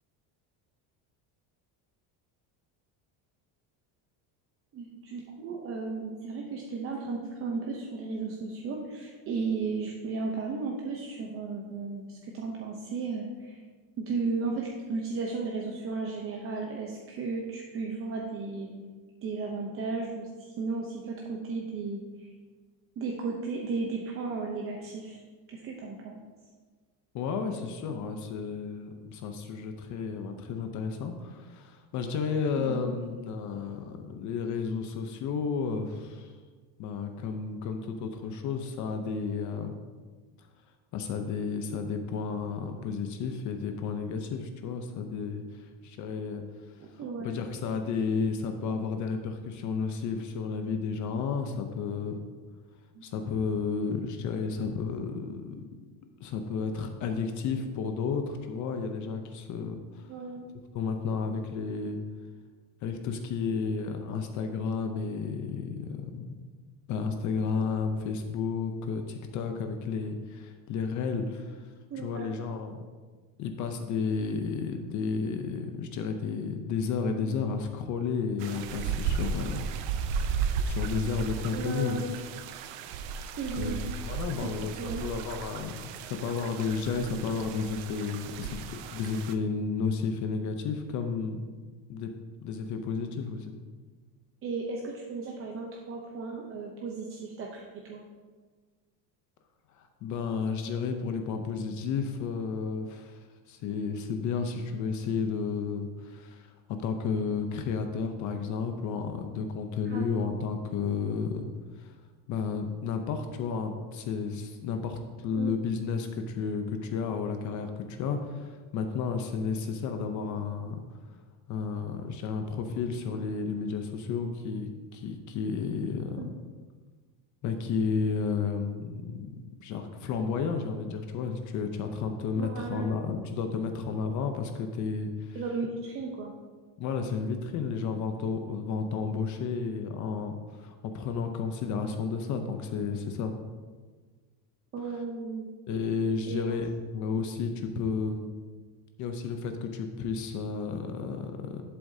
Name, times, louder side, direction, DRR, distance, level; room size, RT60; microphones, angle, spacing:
voice 1, 4.7-13.6 14.0-18.8 19.2-22.3 23.0-25.2 25.5-26.2 32.5-32.9 47.0-47.3 52.9-53.0 60.1-60.5 71.9-72.3 81.5-82.1 83.4-83.8 84.8-85.1 94.4-98.0 109.9-110.2 115.3-115.6 126.2-126.3 132.4-132.9 135.3-136.3 144.7-145.5 146.3-146.4, right 4 dB, 30° right, 0 dB, 0.7 m, -35 dB
voice 2, 27.1-36.3 36.8-39.7 40.9-46.4 47.2-52.2 53.0-55.6 56.2-60.1 60.7-62.0 62.8-66.4 66.9-71.6 72.0-72.8 73.4-79.6 80.1-82.0 83.6-85.7 86.1-91.4 91.9-92.1 92.4-93.5 99.7-111.4 111.8-111.9 112.3-120.8 121.5-126.2 127.4-135.4 136.8-143.3 145.7-148.3 149.0-151.6, left 5 dB, 40° left, 6 dB, 0.7 m, -32 dB
sound 1, 78.4-89.3, right 6 dB, 70° right, 0.7 m, -35 dB
11.0 x 8.0 x 2.7 m, 1.4 s
cardioid pair, 170°, 43 cm